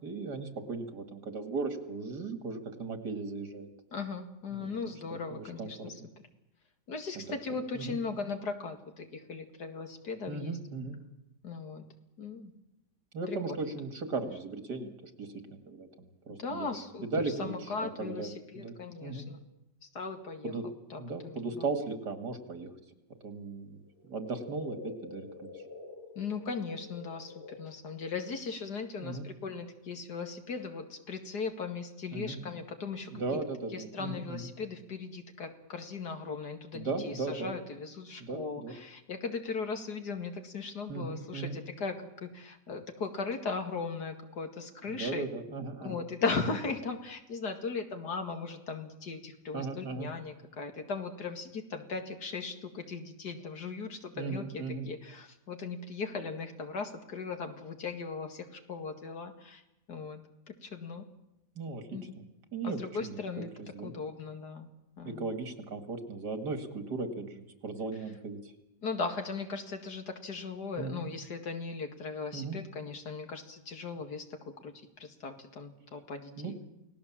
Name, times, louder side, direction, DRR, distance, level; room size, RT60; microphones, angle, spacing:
voice 1, 0.0-3.7 4.5-4.7 5.1-5.9 7.2-7.3 7.7-8.0 10.3-11.0 13.1-16.8 17.0-17.5 17.8-18.7 19.0-19.3 20.4-20.6 21.0-22.7 23.2-25.5 29.0-29.3 32.1-32.4 33.1-34.5 36.7-37.5 38.2-38.8 40.9-41.6 44.9-46.0 49.5-50.1 54.2-54.9 61.6-62.2 62.5-63.2 63.6-63.9 65.0-68.5 70.8-71.0 72.3-72.6 76.4-76.5, right 3 dB, 75° right, 7 dB, 2.8 m, -37 dB
voice 2, 3.9-6.0 6.9-10.6 11.4-11.9 12.2-12.5 13.3-13.6 16.4-19.4 19.8-20.5 20.9-21.7 26.2-33.1 33.7-45.2 45.8-59.6 59.9-61.0 61.9-62.0 62.6-63.5 63.8-64.7 65.0-65.3 68.8-74.7 75.0-76.6, left 4 dB, 70° left, 6 dB, 2.6 m, -38 dB
sound 1, 23.8-27.6, left 3 dB, 35° left, 5.2 m, -48 dB
29.5 x 18.5 x 7.4 m, 0.88 s
omnidirectional pair, 1.8 m